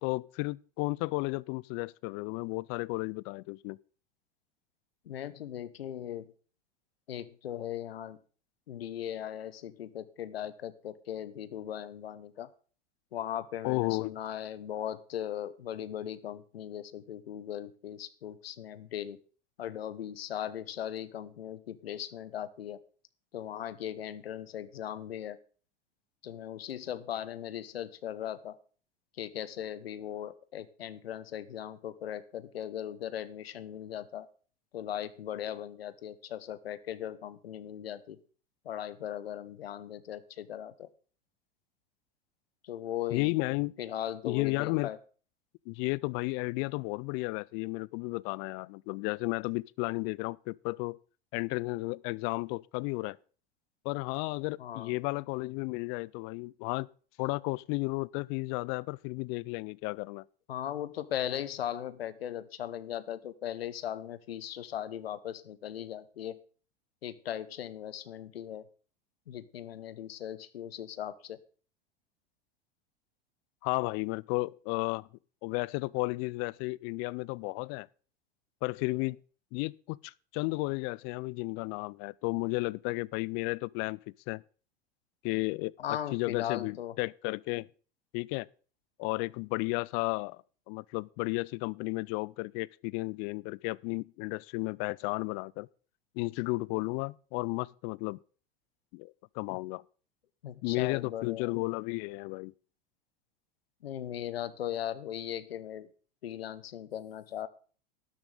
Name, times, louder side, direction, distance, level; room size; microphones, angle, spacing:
voice 1, 0.0-3.8 13.6-14.1 43.1-43.7 44.2-44.9 45.7-51.0 51.3-53.2 53.8-56.9 57.2-60.2 73.6-75.1 75.4-77.9 78.6-79.2 79.5-84.0 84.3-84.4 85.2-87.7 88.1-88.5 89.0-95.7 96.2-98.2 98.9-99.8 100.6-102.5, left 25 dB, 50° left, 0.4 m, -33 dB
voice 2, 5.1-6.3 7.1-8.2 8.7-12.5 13.1-19.2 19.6-22.8 23.3-25.4 26.2-28.6 29.2-34.3 34.7-38.2 38.6-40.9 42.6-43.3 43.8-45.0 54.6-55.0 60.5-66.4 67.0-68.6 69.3-71.4 85.8-86.9 100.4-101.6 103.8-105.9 106.2-107.5, left 10 dB, 85° left, 1.0 m, -38 dB
13.0 x 10.5 x 3.9 m
hypercardioid pair, 100°, 29 cm